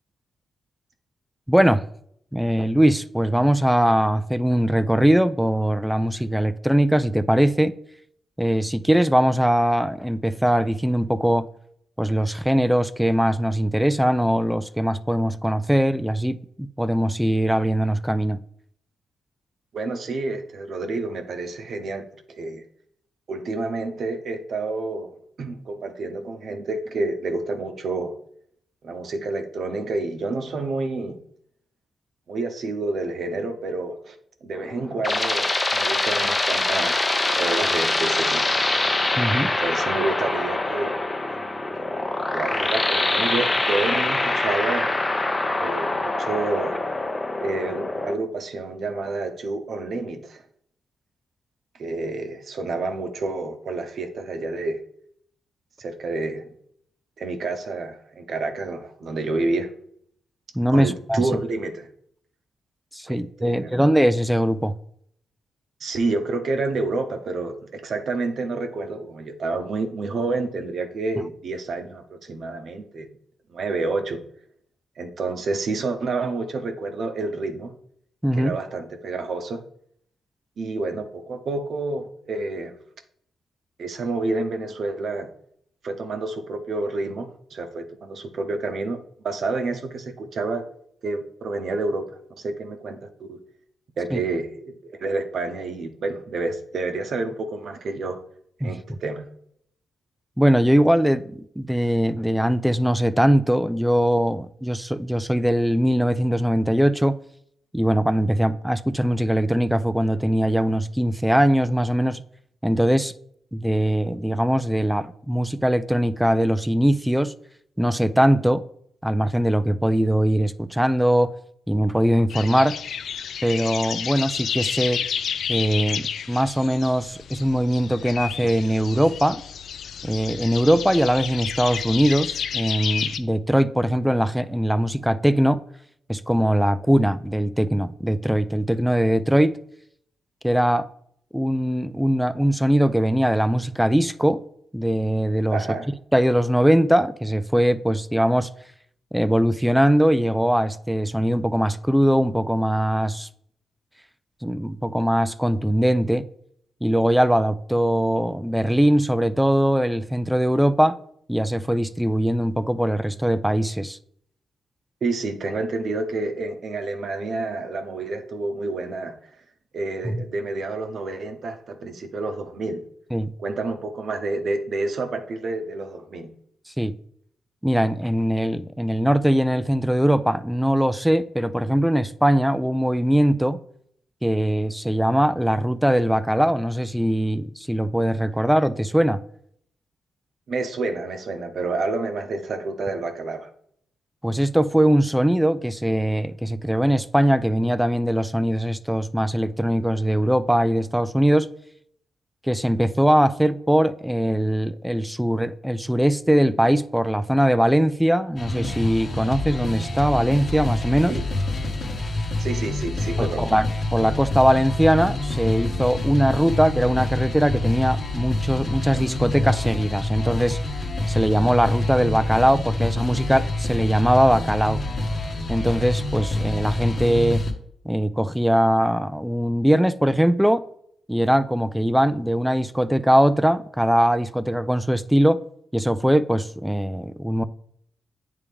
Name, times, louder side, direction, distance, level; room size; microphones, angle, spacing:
voice 1, 1.5-1.8 2.3-7.7 8.4-11.5 12.0-18.4 39.2-39.5 60.6-61.4 62.9-64.7 78.2-78.5 94.1-94.2 98.6-98.7 100.4-107.2 107.7-112.2 112.6-113.1 113.5-117.3 117.8-118.6 119.0-121.3 121.7-122.8 123.4-125.0 125.5-129.4 130.0-135.6 136.1-139.6 140.4-140.9 141.3-144.4 144.7-145.7 146.1-148.5 149.1-153.3 154.4-156.3 156.8-161.0 161.3-164.0 170.0-170.2 173.1-173.3 176.7-176.9 177.6-183.6 184.2-189.2 194.2-201.5 202.4-211.2 213.2-220.6 221.1-224.8 225.5-227.5 227.9-230.7 231.1-235.4 235.7-237.4, equal, 5° right, 0.3 m, -21 dB
voice 2, 19.7-22.6 23.3-25.1 25.4-28.1 28.8-31.1 32.3-34.2 34.4-37.1 37.3-38.4 39.4-40.9 41.8-44.9 45.6-46.8 47.4-50.4 51.8-54.8 55.8-56.5 57.2-59.7 60.7-61.9 63.1-63.7 65.8-73.1 73.5-74.2 75.0-77.7 78.3-79.6 80.6-82.7 83.8-85.3 85.8-89.0 89.2-90.6 91.0-93.4 94.0-98.2 98.6-99.2 145.5-145.9 165.0-169.2 169.7-172.8 173.4-176.3 190.5-193.5 211.1-211.2 212.4-213.5, right 3 dB, 65° right, 0.8 m, -29 dB
sound 1, 34.5-48.2, left 2 dB, 25° left, 0.7 m, -24 dB
sound 2, 122.3-133.2, left 8 dB, 70° left, 0.4 m, -31 dB
sound 3, 208.4-227.5, left 2 dB, 45° left, 1.1 m, -27 dB
8.4 x 3.4 x 3.5 m
supercardioid pair, 55°, 0 cm